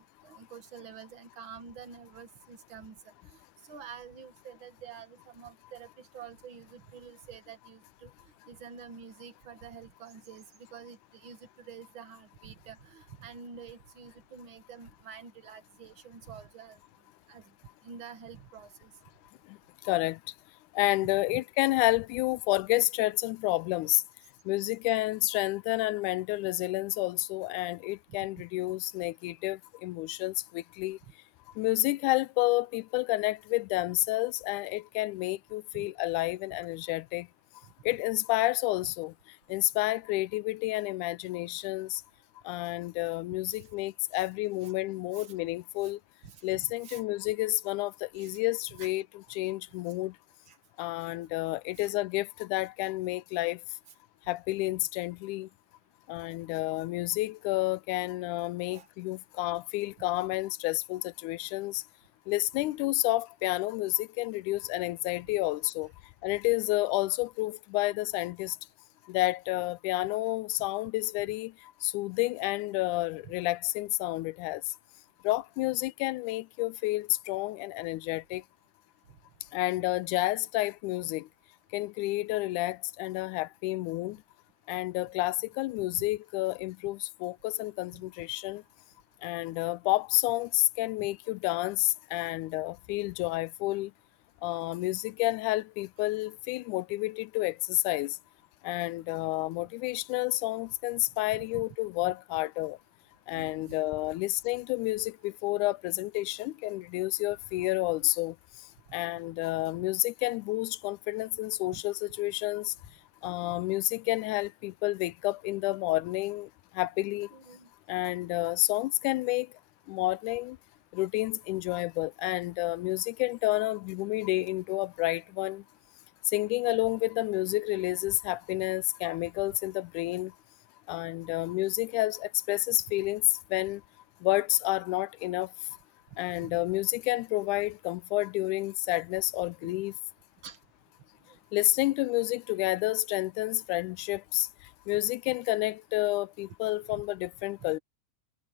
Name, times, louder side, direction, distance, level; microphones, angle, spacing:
voice 1, 0.0-3.0 3.3-3.4 3.7-8.1 8.5-10.5 10.7-16.8 17.3-17.4 17.8-18.9 21.3-21.4 28.1-28.2 35.7-35.9 43.5-43.6 44.6-44.7 45.1-45.3 45.8-45.9 46.2-47.0 48.2-48.3 48.8-48.9 50.5-50.6 51.8-51.9 58.7-58.9 73.2-73.3 86.0-86.1 91.0-91.1 101.3-101.6 103.3-103.7 109.2-109.3 111.7-111.8 113.5-113.6 117.3-117.7 136.4-136.6 139.6-139.7 140.4-140.6 141.2-141.4 145.3-145.4 146.9-147.0 147.6-147.7, right 7 dB, 45° right, 2.2 m, -48 dB
voice 2, 19.9-20.2 20.8-24.0 24.5-31.0 31.6-37.3 37.9-39.1 39.5-42.0 42.5-46.0 46.4-50.1 50.8-53.6 54.3-55.5 56.1-61.8 62.3-65.9 66.2-68.6 69.1-71.5 71.8-74.6 75.2-78.4 79.5-81.2 81.7-84.2 84.7-88.6 89.2-93.9 94.4-98.1 98.6-102.8 103.3-108.3 108.9-112.7 113.2-116.5 116.8-117.3 117.9-119.5 119.9-120.6 120.9-125.6 126.3-130.3 130.9-133.2 133.5-133.8 134.2-135.5 136.2-139.9 141.5-144.5 144.9-147.8, left 19 dB, 90° left, 2.1 m, -30 dB
omnidirectional pair, 3.4 m